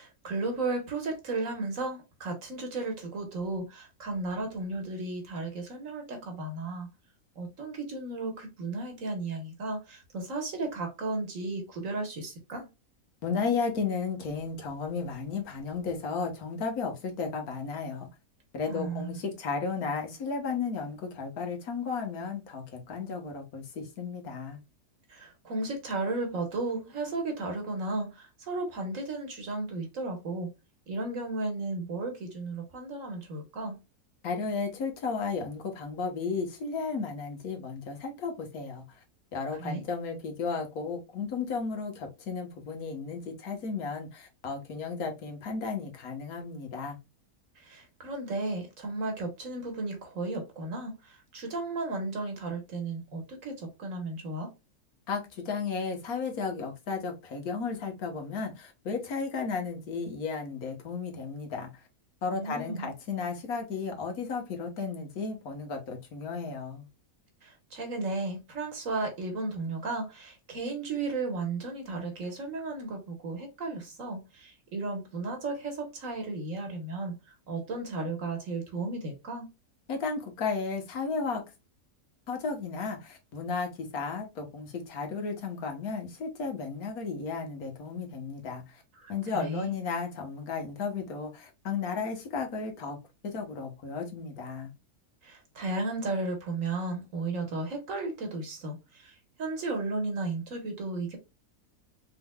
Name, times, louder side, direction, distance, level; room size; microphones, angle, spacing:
voice 1, 0.0-6.9 7.4-12.7 18.7-19.2 25.1-30.5 30.9-33.8 39.6-39.8 47.6-54.5 62.3-62.9 67.4-77.1 77.5-79.5 89.0-89.7 95.2-101.2, right 3 dB, 60° right, 1.5 m, -34 dB
voice 2, 13.2-18.1 18.5-24.6 34.2-39.0 39.3-47.0 55.1-61.8 62.2-66.9 79.9-81.4 82.3-88.8 89.1-93.0 93.2-94.7, left 5 dB, 75° left, 1.6 m, -34 dB
4.4 x 3.6 x 2.2 m
omnidirectional pair, 1.6 m